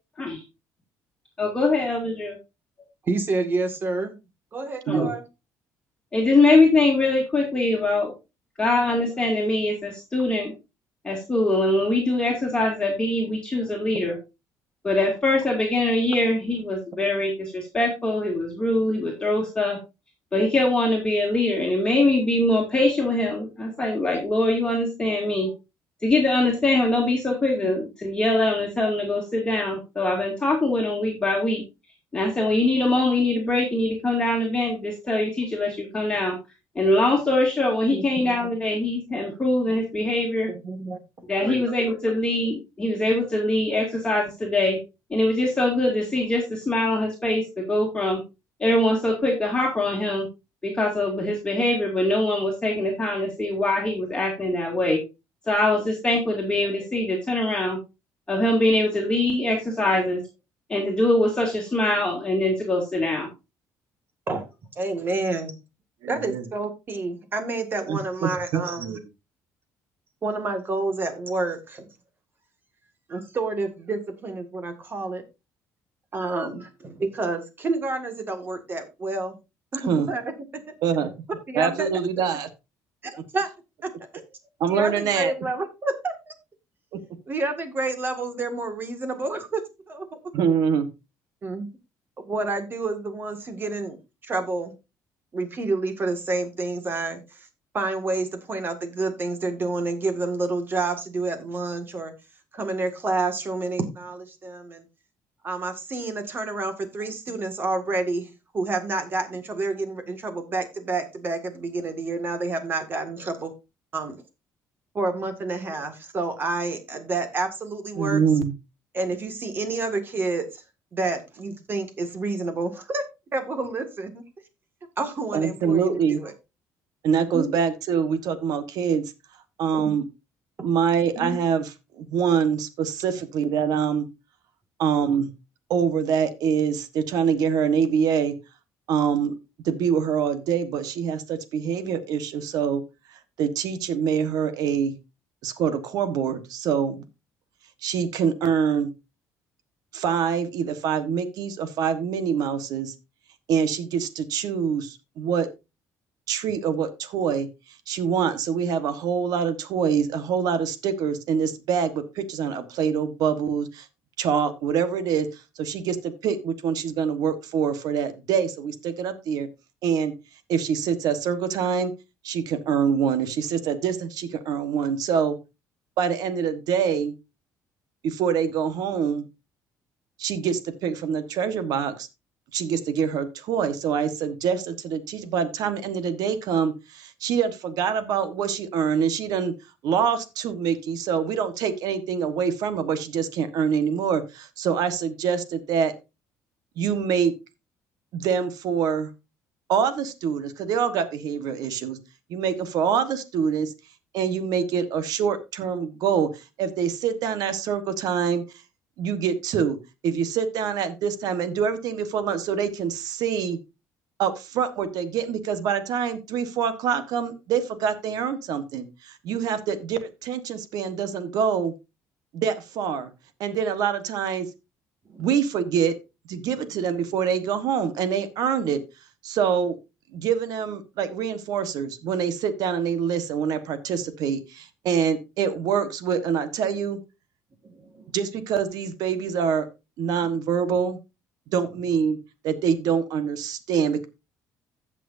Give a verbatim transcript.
Oh, go ahead, Elder Drew. He said, yes, sir. Go ahead, George. It just made me think really quickly about God understanding me as a student at school. And when we do exercises at P E, we choose a leader. But at first, at the beginning of the year, he was very disrespectful. He was rude. He would throw stuff. But he kept wanting to be a leader. And it made me be more patient with him. I was like, like Lord, you understand me. To get to understand him, don't be so quick to, to yell at him and tell him to go sit down. So I've been talking with him week by week. And I said, when you need a moment, you need a break, you need to come down the vent, just tell your teacher, let you come down. And long story short, when he came down today, he's improved in his behavior, that he was able to lead, he was able to lead exercises today. And it was just so good to see just the smile on his face to go from everyone so quick to harp on him because of his behavior, but no one was taking the time to see why he was acting that way. So I was just thankful to be able to see the turnaround of him being able to lead exercises and to do it with such a smile and then to go sit down. Amen. That is so key. I made that one of my um one of my goals at work. Restorative discipline is what I call it. Um, because kindergartners, it don't work that well. uh, absolutely not. I'm learning that. The other grade levels, they're more reasonable. So, mm-hmm. What I do is the ones who get in trouble repeatedly for the same things, I find ways to point out the good things they're doing and give them little jobs to do at lunch or come in their classroom and acknowledge them. And um, I've seen a turnaround for three students already who have not gotten in trouble. They were getting in trouble back to back to back at the beginning of the year. Now they have not gotten in trouble um, for a month and a half. So I that absolutely works. Mm-hmm. And if you see any other kids that you think is reasonable that will listen, I want to implore you to do it. And that goes back to, we talking about kids. Um, my I have one specifically that I'm um over that is they're trying to get her an A B A um to be with her all day, but she has such behavior issues. So the teacher made her a it's called a core board, so she can earn five either five Mickeys or five Minnie Mouses, and she gets to choose what treat or what toy she wants. So we have a whole lot of toys, a whole lot of stickers in this bag with pictures on it, a Play-Doh, bubbles, chalk, whatever it is. So she gets to pick which one she's going to work for for that day. So we stick it up there. And if she sits at circle time, she can earn one. If she sits at distance, she can earn one. So by the end of the day, before they go home, she gets to pick from the treasure box. She gets to get her toy. So I suggested to the teacher, by the time the end of the day come, she done forgot about what she earned and she done lost two Mickey. So we don't take anything away from her, but she just can't earn anymore. So I suggested that you make them for all the students, because they all got behavioral issues. You make them for all the students and you make it a short-term goal. If they sit down at circle time, you get two. If you sit down at this time and do everything before lunch so they can see up front what they're getting, because by the time three, four o'clock come, they forgot they earned something. You have to, their attention span doesn't go that far. And then a lot of times we forget to give it to them before they go home and they earned it. So giving them like reinforcers when they sit down and they listen, when they participate, and it works with, and I tell you, just because these babies are nonverbal don't mean that they don't understand.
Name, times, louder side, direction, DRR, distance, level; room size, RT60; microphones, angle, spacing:
voice 1, 1.4-2.4 4.9-5.1 6.1-8.1 8.6-10.5 11.0-14.2 14.8-19.8 20.3-25.5 26.0-31.6 32.1-36.4 36.8-40.5 41.3-44.8 45.1-48.2 48.6-50.3 50.6-55.0 55.5-57.8 58.3-60.2 60.7-63.3, left 2 dB, 15° left, -2 dB, 2.4 m, -23 dB
voice 2, 3.1-4.1 4.5-5.2 37.9-38.4 40.5-41.0 41.4-41.7 64.3-64.5 64.8-65.6 66.1-69.0 70.2-71.9 73.1-75.2 76.1-79.4 79.7-80.2 81.5-81.9 83.0-83.5 84.1-84.2 84.7-86.3 87.3-89.6 89.9-90.2 91.4-91.7 92.2-94.0 94.2-94.8 95.3-97.5 97.7-102.1 102.5-104.8 105.4-113.5 113.9-114.2 114.9-118.2 118.9-120.6 120.9-123.0 123.3-124.2 125.0-126.3 127.3-127.6 129.8-129.9 130.6-130.7 131.2-131.4 135.0-135.1 225.1-225.3 237.6-238.1, right 3 dB, 30° right, 8 dB, 1.9 m, -29 dB
voice 3, 66.0-66.4 67.9-69.0 79.9-80.1 80.8-81.1 81.5-82.5 84.6-85.3 86.9-87.0 90.3-90.9 118.0-118.5 125.3-126.2 127.0-129.0 129.6-130.0 130.6-131.7 132.0-134.0 134.8-135.3 135.7-138.4 138.9-139.3 139.6-142.8 143.4-144.9 145.4-147.0 147.8-148.9 149.9-152.9 153.5-155.5 156.3-157.5 157.9-163.9 164.2-169.5 169.8-170.1 170.5-171.9 172.2-175.4 176.0-177.1 178.0-179.2 180.2-182.1 182.5-189.5 189.8-195.9 196.8-197.3 198.1-199.1 199.7-202.0 202.3-203.7 204.1-208.4 209.0-209.8 210.0-213.6 214.2-221.7 222.3-223.1 223.4-224.5 225.2-225.9 226.3-228.8 229.2-229.8 230.1-237.0 238.1-239.7 240.0-241.0 241.5-242.2 242.4-244.1, right 7 dB, 70° right, 12 dB, 1.3 m, -25 dB
16.0 x 6.1 x 2.6 m, 0.25 s
cardioid pair, 140°, 7 cm